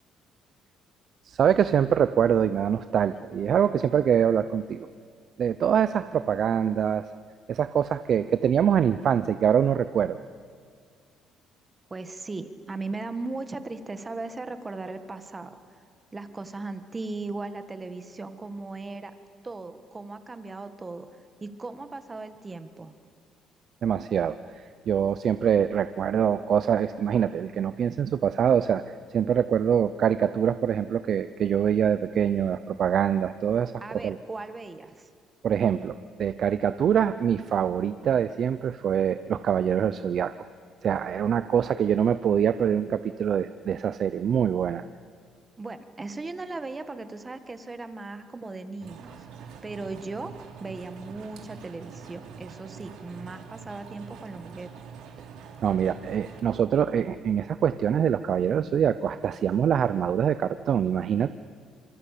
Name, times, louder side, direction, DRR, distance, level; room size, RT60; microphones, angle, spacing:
voice 1, 1.3-4.9 5.4-7.0 7.5-10.2 23.8-24.4 24.9-28.8 29.1-34.2 35.4-35.9 36.2-40.3 40.8-44.8 55.6-61.3, right 8 dB, 50° right, 12 dB, 0.6 m, -24 dB
voice 2, 11.9-15.8 16.1-19.1 19.4-22.9 33.8-35.1 45.6-49.3 49.6-50.3 50.6-54.7, right 3 dB, 20° right, 9 dB, 1.7 m, -37 dB
sound 1, 48.8-56.4, right 6 dB, 80° right, 3.2 m, -45 dB
26.0 x 24.0 x 8.5 m, 2.1 s
cardioid pair, 120°, 0 cm